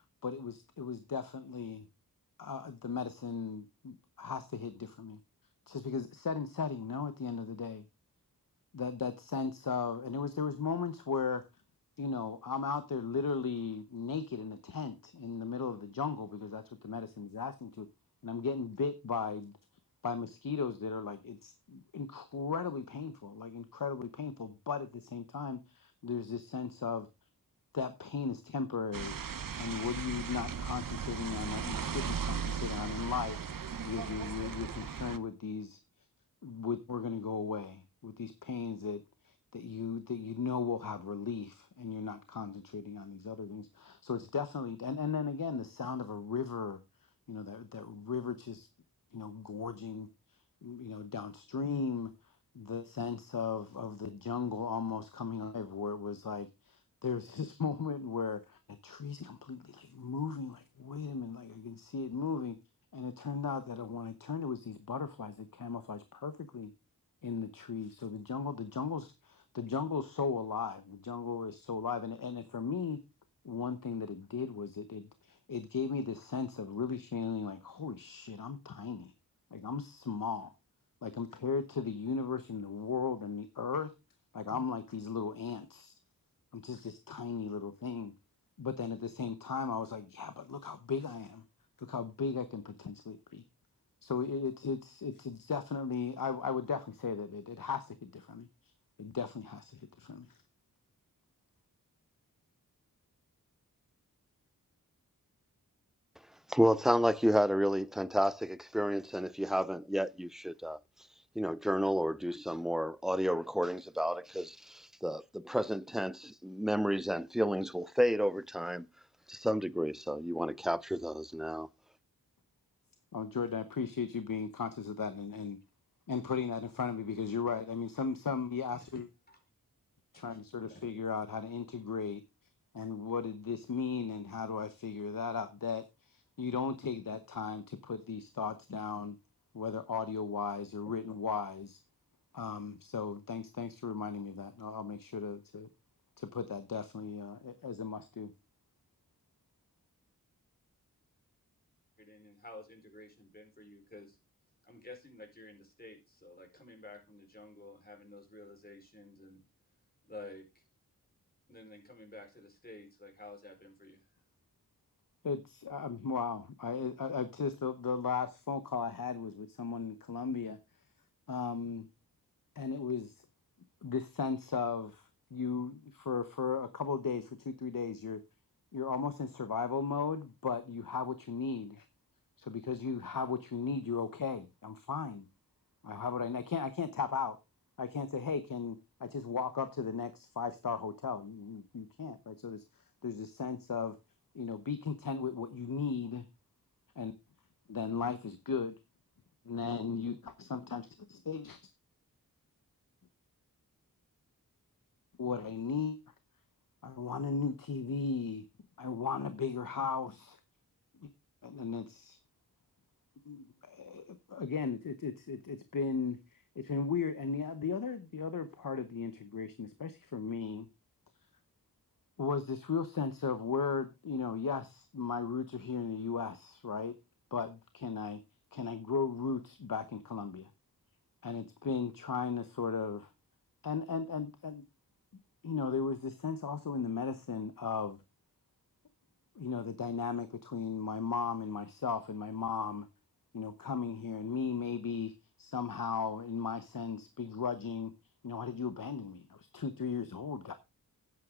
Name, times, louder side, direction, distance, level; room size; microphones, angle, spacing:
voice 1, 0.2-1.9 2.4-5.2 5.7-7.8 8.7-11.4 12.0-17.9 18.2-19.5 20.0-27.1 27.7-29.2 29.6-33.5 33.8-35.8 36.4-46.8 47.3-48.7 49.1-52.1 52.5-62.6 62.9-66.7 67.2-73.0 73.4-79.1 79.5-80.5 81.0-83.9 84.3-86.0 86.5-88.1 88.6-91.4 91.8-93.4 94.0-98.7 99.0-100.4 123.1-125.6 126.1-129.1 130.1-132.2 132.7-139.1 139.5-141.8 142.3-145.7 146.2-148.3 165.2-170.6 171.3-171.9 172.6-173.2 173.8-178.2 178.7-181.8 182.4-185.3 185.8-187.4 187.8-192.6 193.0-194.0 194.3-196.3 197.0-197.1 197.7-198.8 199.4-201.6 205.2-206.0 206.8-208.4 208.8-210.4 211.0-211.1 211.4-212.2 213.3-220.7 222.2-226.9 227.3-228.2 228.5-230.5 231.2-233.1 233.6-234.6 235.4-238.0 239.4-242.9 243.3-245.1 245.4-247.9 248.2-250.5, left 5 dB, 65° left, 1.0 m, -36 dB
sound 1, 28.9-35.2, right 7 dB, 65° right, 0.8 m, -37 dB
voice 2, 106.5-110.8 111.4-118.9 119.3-121.7, equal, ahead, 0.5 m, -31 dB
voice 3, 130.1-131.1 152.0-154.2 154.6-159.4 160.0-160.6 161.5-164.0, left 2 dB, 25° left, 4.5 m, -52 dB
11.0 x 9.3 x 3.7 m
wide cardioid pair, 65°, 36 cm